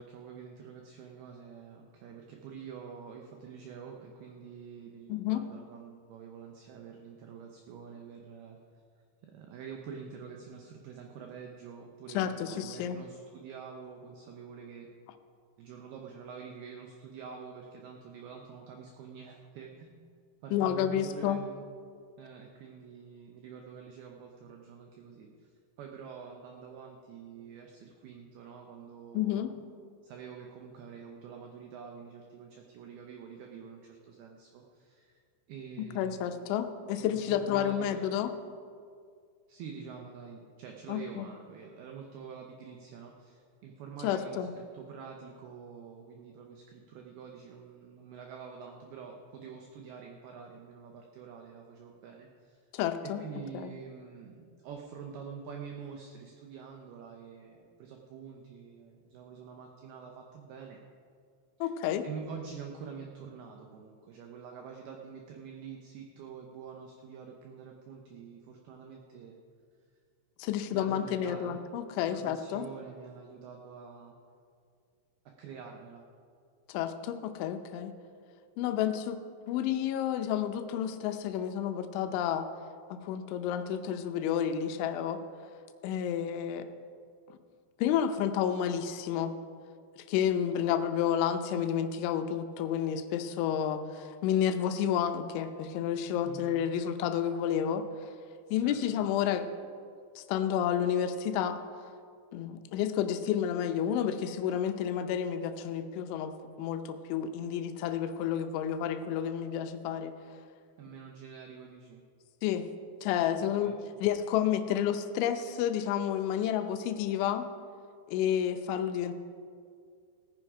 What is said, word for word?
Perché ho capito interrogazioni, cose, okay, perché pure io io ho fatto il liceo e quindi Mh-mh. quando quando avevo l'ansia per l'interrogazione, per ehm, magari oppure l'interrogazione a sorpresa ancora peggio, oppure Certo, sì, se magari non sì. studiavo consapevole che il giorno dopo c'era la verifica, io non studiavo perché tanto dico: "Tanto non capisco niente, No, facciamo capisco. pure". Eh, e quindi mi ricordo che al liceo a volte ho ragionato anche così. Poi però andando avanti verso il quinto, no, quando Mh-mh. sapevo che comunque avrei avuto la maturità, quindi certi concetti io li capivo, li capivo in un certo senso. Okay, Ehm, certo. E sei riuscito a ho trovare un trovato metodo? Sì, diciamo dai, ceh ce l'avevo, Okay. ma e era molto la pigrizia, no. Informatica Certo. l'aspetto pratico, quindi proprio scrittura di codici non non me la cavavo tanto, però potevo studiare e imparare, almeno la parte orale la facevo bene. E Certo, okay. quindi, mhmm, ho affrontato un po' i miei mostri studiandola e ho preso appunti, e mi sono preso una mattinata fatta bene e m Okay. oggi ancora mi è tornato comunque, ceh quella capacità di mettermi lì zitto e buono a studiare e prendere appunti, fortunatamente Sei riuscito a la mantenerla. frequentata, Okay, la certo. passione mi ha aiutato a a crearmela. Certo, okay, okay. No, penso pure io, diciamo tutto lo stress che mi sono portata appunto durante tutte le superiori, il liceo, ehm, prima lo affrontavo malissimo, perché mi prendeva proprio l'ansia, mi dimenticavo tutto, quindi spesso mi innervosivo anche perché non riuscivo a Mh-mh. ottenere il risultato che volevo. Invece Certo. diciamo ora, stando all'università, mhmm, riesco a gestirmela meglio. Uno perché sicuramente le materie mi piacciono di più, sono molto più indirizzate per quello che voglio fare e quello che mi piace fare. È meno generico dici? Sì, ceh secondo Okay. me riesco a mettere lo stress, diciamo, in maniera positiva e farlo diven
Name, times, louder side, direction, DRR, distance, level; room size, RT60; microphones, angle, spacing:
voice 1, 0.0-8.6 9.3-14.9 15.6-20.0 20.4-21.6 22.2-25.5 25.8-29.6 30.0-35.2 35.5-36.5 36.9-38.1 39.5-52.6 53.1-60.8 61.6-61.7 62.0-69.4 70.7-71.6 72.1-74.2 75.4-76.0 96.2-96.6 98.6-99.0 110.8-112.0 113.4-113.8, right 6 dB, 75° right, 2 dB, 2.4 m, -46 dB
voice 2, 5.1-5.4 12.1-13.0 20.5-21.4 29.1-29.5 36.0-38.3 40.9-41.3 44.0-44.5 52.7-53.2 53.5-53.7 61.6-62.0 70.4-72.7 76.7-77.9 78.6-79.2 79.5-82.5 82.9-85.2 85.8-86.7 87.8-89.3 90.0-97.8 98.5-99.5 100.2-101.6 102.3-110.1 112.4-112.7 113.0-113.7 114.0-117.5 118.1-119.1, left 9 dB, 80° left, 8 dB, 3.2 m, -30 dB
18.0 x 9.6 x 5.0 m, 2.2 s
omnidirectional pair, 5.5 m